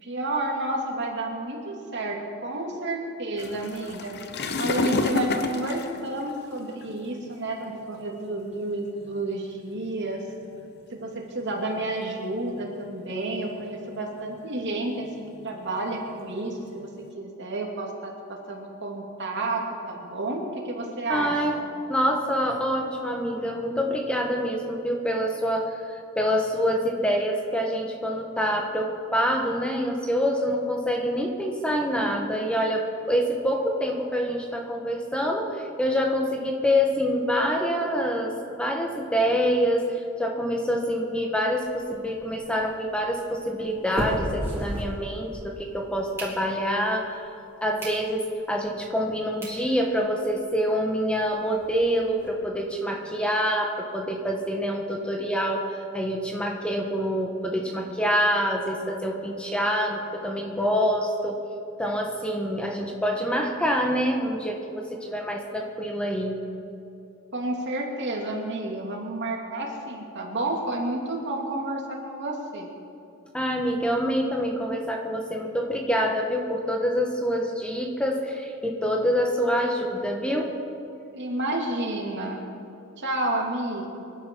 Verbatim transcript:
Pior, nossa, vai dar muito certo, com certeza, amiga. Aí você vai conversando sobre isso, né, no decorrer do- do- dos dias. Se você precisar da minha ajuda também, eu conheço bastante gente assim que trabalha com isso. Se você quiser, eu posso estar te passando um contato, tá bom? O que que você Ai, acha? nossa, ótimo, amiga. Muito obrigada mesmo, viu, pela sua, pelas suas ideias, que a gente, quando tá preocupado, né, e ansioso, não consegue nem pensar em nada. E olha, esse pouco tempo que a gente está conversando, eu já consegui ter, assim, várias, várias ideias, já começou, assim, vir várias possibilidades, começaram a vir várias possibilidades aqui na minha mente do que que eu posso trabalhar. Às vezes a gente combina um dia para você ser uma minha modelo, para eu poder te maquiar, para eu poder fazer, né, um tutorial. Aí eu te maquio, eu vou poder te maquiar, às vezes fazer o penteado, porque eu também gosto. Então, assim, a gente pode marcar, né? Um dia que você estiver mais tranquila aí. Com certeza, amiga. Vamos marcar sim, tá bom? Foi muito bom conversar com você. Ai, amiga, eu amei também conversar com você. Muito obrigada, viu, por todas as suas dicas e toda a sua ajuda, viu? Imagina. Tchau, amiga.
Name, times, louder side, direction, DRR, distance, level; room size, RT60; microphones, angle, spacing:
voice 1, 0.0-4.1 4.6-10.2 10.9-21.6 67.3-72.7 81.1-82.4 83.0-83.9, right 2 dB, 60° right, 0 dB, 2.7 m, -30 dB
sound 1, 3.4-6.9 7.6-7.8 8.5-8.6 9.0-9.1 9.7-10.2 11.1-12.2 12.6-13.2 13.6-13.9 14.3-17.1, left 3 dB, 50° left, 1.1 m, -31 dB
voice 2, 21.1-21.6 21.9-25.8 26.1-39.9 40.2-47.2 47.6-61.4 61.8-66.4 73.3-80.5, equal, 5° left, 1 dB, 1.4 m, -26 dB
sound 2, 41.6-45.5 45.9-46.9 47.4-47.5 47.8-48.0 48.5-48.6 49.1-49.2 49.4-49.6 50.0-50.1 50.3-50.4 50.7-50.8 51.1-52.3, equal, 10° right, 4.0 m, -35 dB
25.5 x 12.0 x 4.7 m, 2.7 s
head